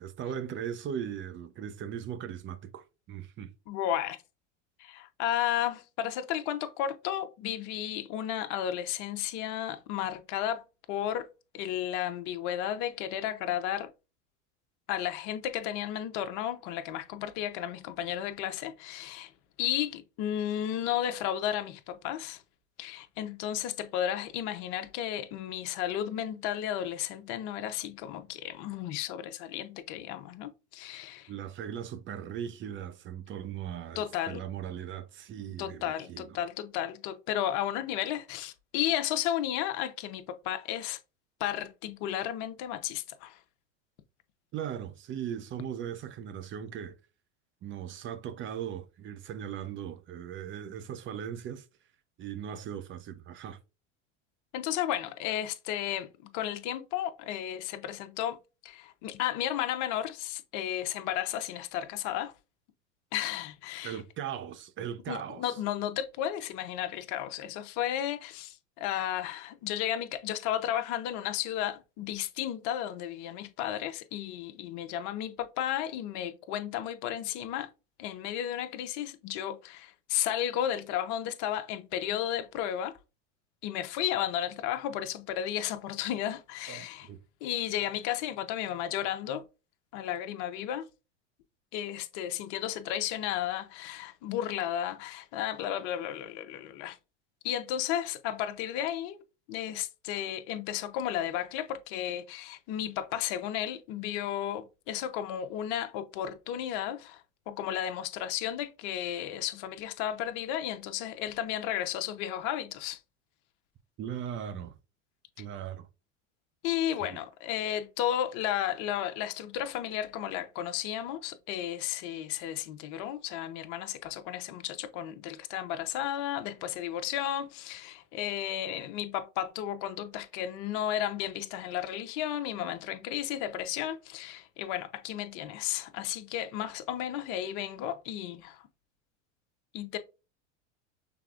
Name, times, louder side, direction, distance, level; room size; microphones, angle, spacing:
voice 1, 0.0-3.5 31.3-36.4 44.5-46.9 47.6-51.7 52.2-53.6 63.8-65.5 86.7-87.2 114.0-114.7 115.4-115.9 117.0-117.2, right 9 dB, 35° right, 0.6 m, -38 dB
voice 2, 3.7-4.2 4.8-11.3 11.5-13.9 14.9-19.3 19.6-22.4 22.8-31.3 34.0-34.4 35.6-41.0 41.4-43.4 54.5-62.3 63.1-64.0 65.1-77.7 78.0-83.0 83.6-87.1 87.4-89.4 89.9-90.9 91.7-97.0 97.4-99.2 99.5-113.0 116.6-138.6 139.7-140.0, left 11 dB, 55° left, 0.8 m, -33 dB
6.0 x 3.4 x 2.4 m
hypercardioid pair, 100°, 36 cm